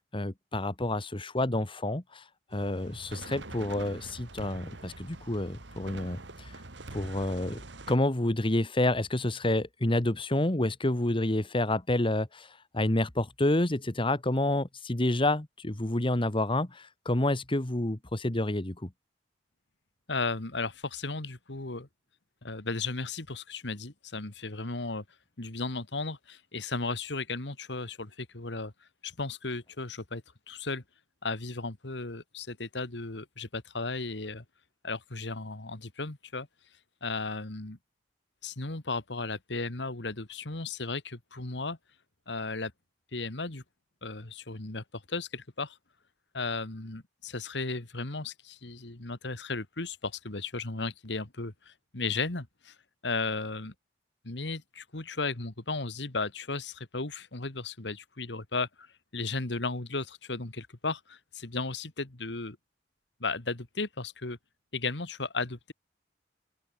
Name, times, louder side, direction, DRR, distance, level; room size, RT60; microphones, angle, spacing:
voice 1, 0.1-2.2 2.5-6.5 6.9-7.6 7.9-18.9, left 1 dB, 30° left, 1.6 m, -29 dB
sound 1, 2.5-8.0, right 2 dB, 80° right, 2.5 m, -45 dB
voice 2, 20.1-21.9 22.4-25.0 25.4-28.7 29.0-30.8 31.2-34.4 34.8-36.5 37.0-37.8 38.4-41.8 42.3-42.7 43.1-43.6 44.0-45.8 46.3-52.8 53.0-53.7 54.2-58.9 59.1-62.6 63.2-64.4 64.7-65.7, left 3 dB, 70° left, 1.9 m, -35 dB
open air
head